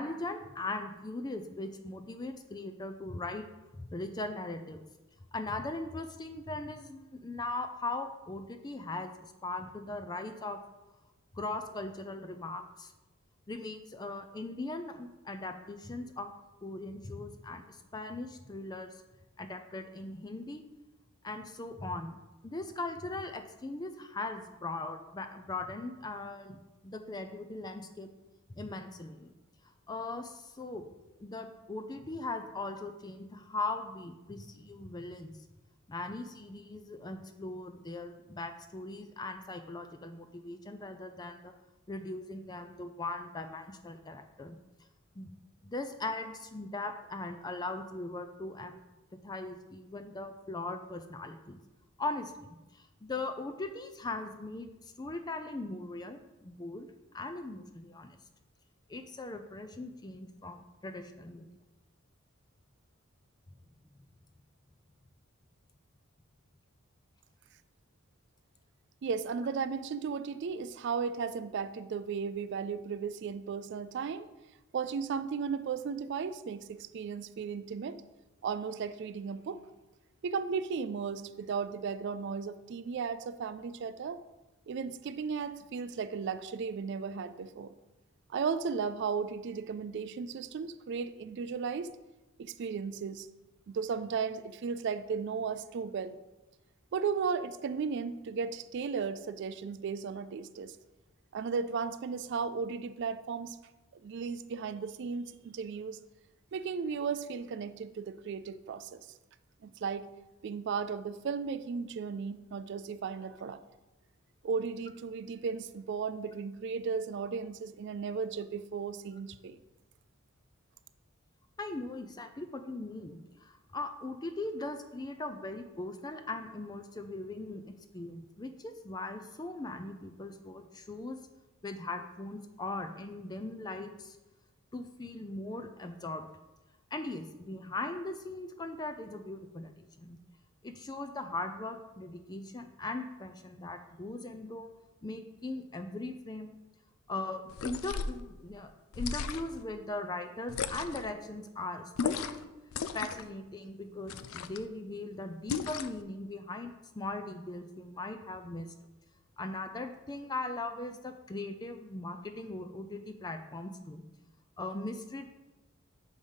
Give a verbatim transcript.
intelligent and curious, which motivates creator to write richer narratives. Another interesting trend is now how O T T has sparked the rise of cross-cultural remarks, remakes, uh, Indian adaptations of Korean shows and Spanish thrillers adapted in Hindi, and so on. This cultural exchanges has broad, broadened uh, the creativity landscape immensely. Uh, so the O T T has also changed how we perceive villains. Many series explore their backstories and psychological motivation rather than the, reducing them to one-dimensional character. This adds depth and allows viewer to empathize even the flawed personalities. Honestly, the O T Ts has made storytelling more real, bold, and emotionally honest. It's a refreshing change from traditional media. Yes, another dimension to O T T is how it has impacted the way we value privacy and personal time. Watching something on a personal device makes the experience feel intimate, almost like reading a book. We're completely immersed without the background noise of T V ads or family chatter. Even skipping ads feels like a luxury we never had before. I also love how O T T recommendation systems create individualized experiences, though sometimes it feels like they know us too well. But overall, it's convenient to get tailored suggestions based on our tastes. Another advancement is how O T T platforms release behind the scenes interviews, making viewers feel connected to the creative process. It's like being part of the filmmaking journey, not just the final product. O T T truly deepens the bond between creators and audiences in a never before seen way. I know exactly what you mean. Uh, O T T does create a very personal and immersive viewing experience, which is why so many people watch shows with headphones or in dim lights to feel more absorbed. And yes, behind the scenes content is a beautiful addition. It shows the hard work, dedication, and passion that goes into making every frame. Uh, inter- yeah, interviews with the writers and directions are especially fascinating because they reveal the deeper meaning behind small details we might have missed. Another thing I love is the creative marketing O- OTT platforms do. Uh, mystery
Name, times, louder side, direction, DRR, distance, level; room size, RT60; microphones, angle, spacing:
voice 1, 0.0-3.4 3.8-4.8 5.3-10.6 11.3-12.9 13.5-16.3 16.6-18.9 19.4-20.6 21.2-22.2 22.4-26.6 26.8-28.1 28.5-29.3 29.9-30.8 31.2-35.3 35.9-41.5 41.9-44.6 45.2-45.3 45.6-48.8 49.2-51.6 52.0-56.9 57.1-58.2 58.9-61.5 121.6-131.2 131.6-134.2 134.7-136.3 136.9-140.2 140.6-144.7 145.0-146.5 147.1-152.5 152.9-158.7 159.4-164.0 164.6-165.3, left 2 dB, 20° left, 7 dB, 0.4 m, -39 dB
voice 2, 69.0-74.3 74.7-78.0 78.4-79.6 80.2-84.2 84.7-87.7 88.3-91.9 92.4-93.3 93.7-96.2 96.9-100.8 101.3-103.6 104.0-106.0 106.5-109.1 109.6-110.1 110.4-113.6 114.4-119.6, right 5 dB, 55° right, 13 dB, 0.3 m, -35 dB
sound 1, 147.5-148.2 148.9-149.6 150.5-151.1 152.0-152.4 152.7-153.3 154.1-154.7 155.5-156.0, left 6 dB, 80° left, 0.4 m, -35 dB
6.3 x 5.1 x 5.5 m, 1.1 s
head